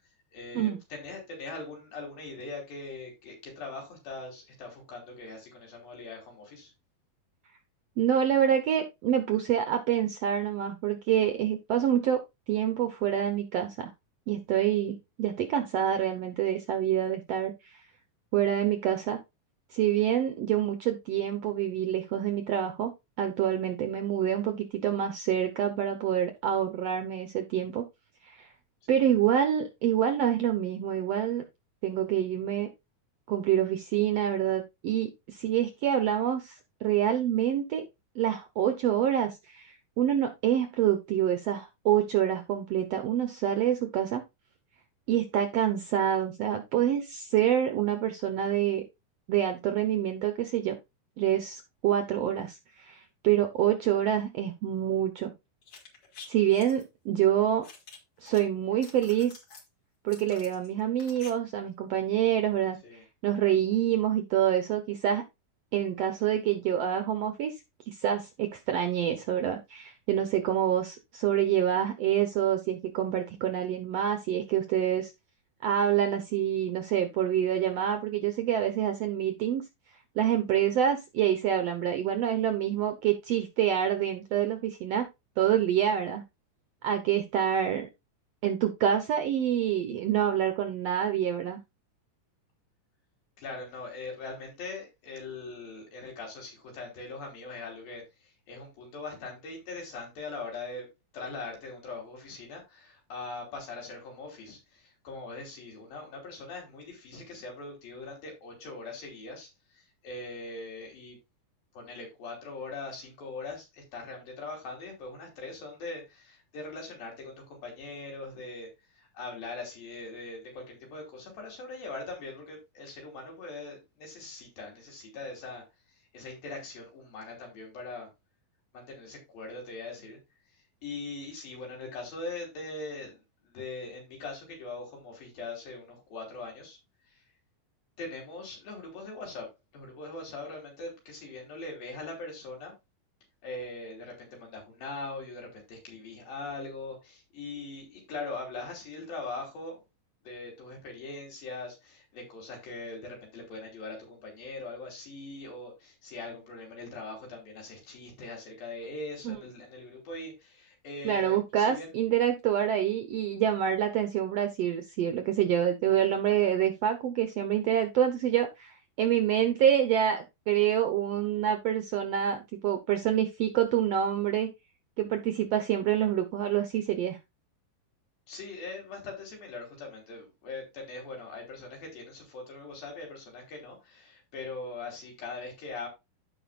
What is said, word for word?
Eh, Ujú. ¿tenés, tenés algún, alguna idea que, que- qué trabajo estás, estás buscando que es así con esa modalidad de home office? No, la verdad que me puse a pensar nomás porque eh, paso mucho tiempo fuera de mi casa y estoy, ya estoy cansada realmente de esa vida de estar fuera de mi casa. Si bien yo mucho tiempo viví lejos de mi trabajo, actualmente me mudé un poquitito más cerca para poder ahorrarme ese tiempo, Sí, pero igual, igual no es lo mismo, igual tengo que irme, cumplir oficina, ¿verdad? Y si es que hablamos realmente las ocho horas, uno no es productivo esas ocho horas completas, uno sale de su casa y está cansado. O sea, puedes ser una persona de, de alto rendimiento, qué sé yo, tres, cuatro horas, pero ocho horas es mucho. Si bien yo soy muy feliz porque le veo a mis amigos, a mis compañeros, ¿verdad? sí. Nos reímos y todo eso, quizás en caso de que yo haga home office, quizás extrañe eso, ¿verdad? Yo no sé cómo vos sobrellevas eso, si es que compartís con alguien más, si es que ustedes hablan así, no sé, por videollamada, porque yo sé que a veces hacen meetings las empresas y ahí se hablan, ¿verdad? Igual no es lo mismo que chistear dentro de la oficina todo el día, ¿verdad? A que estar en tu casa y no hablar con nadie, ¿verdad? Claro, no, eh, realmente el, en el caso así justamente de los amigos es algo que es un punto bastante interesante a la hora de trasladarte de un trabajo de oficina a pasar a ser home office. Como vos decís, una, una persona es muy difícil que sea productivo durante ocho horas seguidas eh, y ponele cuatro horas, cinco horas, estás realmente trabajando y después unas tres son de, de relacionarte con tus compañeros, de hablar así de, de- de cualquier tipo de cosas para sobrellevar también, porque el ser humano pues necesita, necesita de esa, esa interacción humana también para mantenerse cuerdo, te voy a decir. Y, y sí, bueno, en el caso de, de, de- en mi caso que yo hago home office ya hace unos cuatro años, tenemos los grupos de WhatsApp. Los grupos de WhatsApp realmente que si bien no le ves a la persona, eh, de repente mandas un audio, de repente escribís algo y, y claro, hablas así del trabajo, de tus experiencias, de cosas que de repente le pueden ayudar a tu compañero, algo así, o si hay algún problema en el trabajo también haces chistes acerca de eso en Mm. el, en el grupo y Claro, eh, si buscas bien, interactuar ahí y llamar la atención para decir, sí, lo que sé yo, yo veo el nombre de, de Facu que siempre interactúa, entonces yo en mi mente ya creo una persona, tipo, personifico tu nombre que participa siempre en los grupos, algo así sería. sí, es bastante similar justamente. Eh, tenés, bueno, hay personas que tienen su foto en el WhatsApp y hay personas que no, pero así cada vez que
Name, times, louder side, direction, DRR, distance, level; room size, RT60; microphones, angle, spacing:
voice 1, 0.3-6.7 28.9-29.1 62.8-63.0 93.4-100.9 101.1-111.2 111.7-125.6 126.1-128.1 128.7-130.2 130.8-136.8 137.1-137.2 138.0-142.7 143.4-149.8 150.2-161.9 178.3-185.9, left 3 dB, 90° left, 0 dB, 5.2 m, -41 dB
voice 2, 8.0-12.2 12.5-13.9 14.3-17.8 18.3-19.2 19.7-22.9 23.2-27.8 28.2-28.5 28.9-31.4 31.8-32.7 33.3-37.9 38.1-44.2 45.1-48.8 49.3-50.8 51.2-55.3 56.3-57.6 58.2-59.3 60.0-62.8 63.2-65.2 65.7-67.5 67.9-75.1 75.6-79.6 80.2-85.1 85.4-86.2 86.8-87.9 88.4-91.6 159.2-159.4 161.0-174.5 175.0-177.2, right 10 dB, 75° right, 7 dB, 1.5 m, -27 dB
sound 1, 55.6-56.8 57.6-58.4 58.7-59.7 60.1-61.3 61.6-61.7, left 5 dB, 50° left, 2.7 m, -49 dB
15.0 x 5.2 x 2.4 m, 0.23 s
omnidirectional pair, 4.0 m